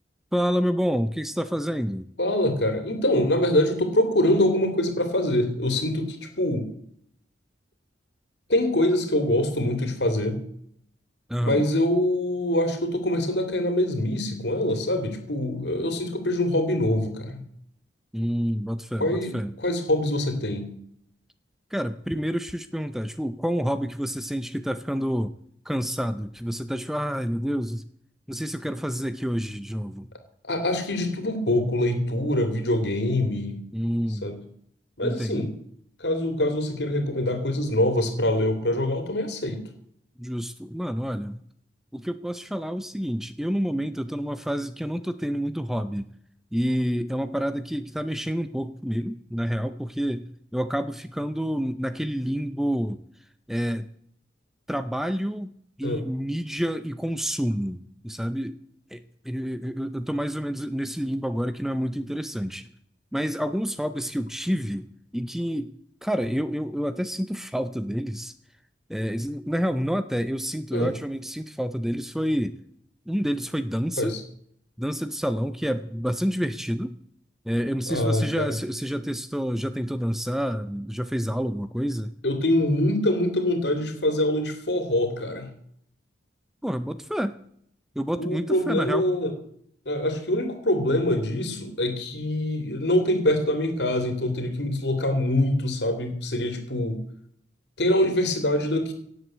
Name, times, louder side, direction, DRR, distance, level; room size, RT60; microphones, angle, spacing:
voice 1, 0.3-2.1 11.3-11.6 18.1-19.5 21.7-25.4 25.7-27.8 28.3-30.1 33.7-34.3 35.0-35.5 40.2-41.4 41.9-46.1 46.5-53.0 53.5-53.9 54.7-55.5 55.8-58.6 58.9-62.7 63.1-64.9 65.1-65.7 66.0-68.3 68.9-72.6 73.1-74.1 74.8-77.0 77.5-82.1 86.6-87.4 88.0-89.0, equal, ahead, 11 dB, 0.6 m, -28 dB
voice 2, 2.2-6.7 8.5-10.4 11.4-17.4 19.0-20.7 30.4-33.6 34.2-34.4 35.0-35.5 36.0-39.6 55.8-56.0 70.7-70.9 74.0-74.2 77.9-78.5 82.2-85.5 88.2-89.3 89.9-97.0 97.8-98.9, left 1 dB, 70° left, 7 dB, 2.9 m, -24 dB
17.0 x 7.9 x 8.0 m, 0.68 s
head